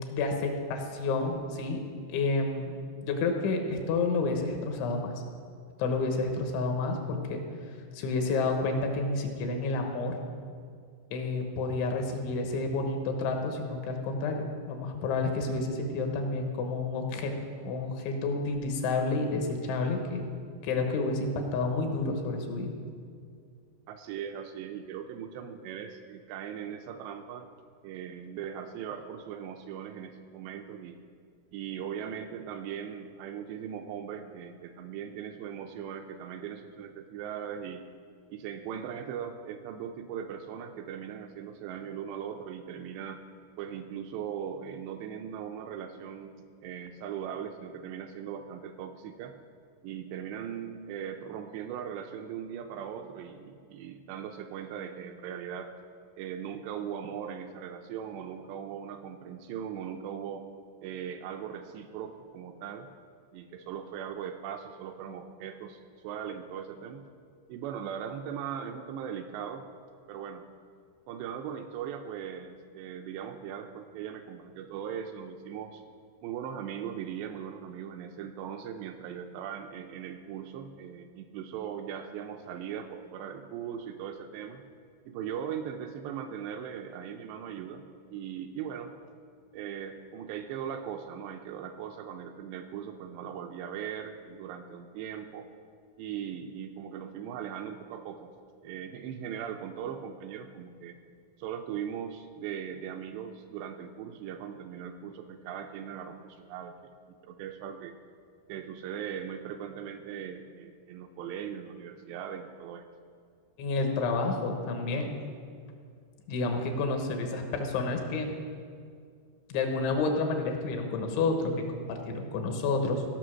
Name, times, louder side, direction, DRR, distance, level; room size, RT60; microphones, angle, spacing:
voice 1, 0.1-1.8 2.1-2.8 3.0-5.1 5.8-7.4 7.9-10.2 11.1-17.3 17.6-20.3 20.6-22.7 113.6-115.2 116.3-118.3 119.5-123.0, left 3 dB, 90° left, 4 dB, 3.5 m, -30 dB
voice 2, 23.9-27.5 27.8-31.0 31.5-37.8 38.3-43.2 43.6-49.4 49.8-55.7 56.2-60.5 60.8-62.9 63.3-67.0 67.5-69.7 70.1-70.4 71.1-75.8 76.2-84.6 85.1-88.9 89.5-95.5 96.0-98.3 98.6-101.0 101.4-106.7 107.2-107.9 108.5-112.9, right 8 dB, 80° right, 6 dB, 2.6 m, -39 dB
16.5 x 6.0 x 6.3 m, 2.2 s
omnidirectional pair, 5.3 m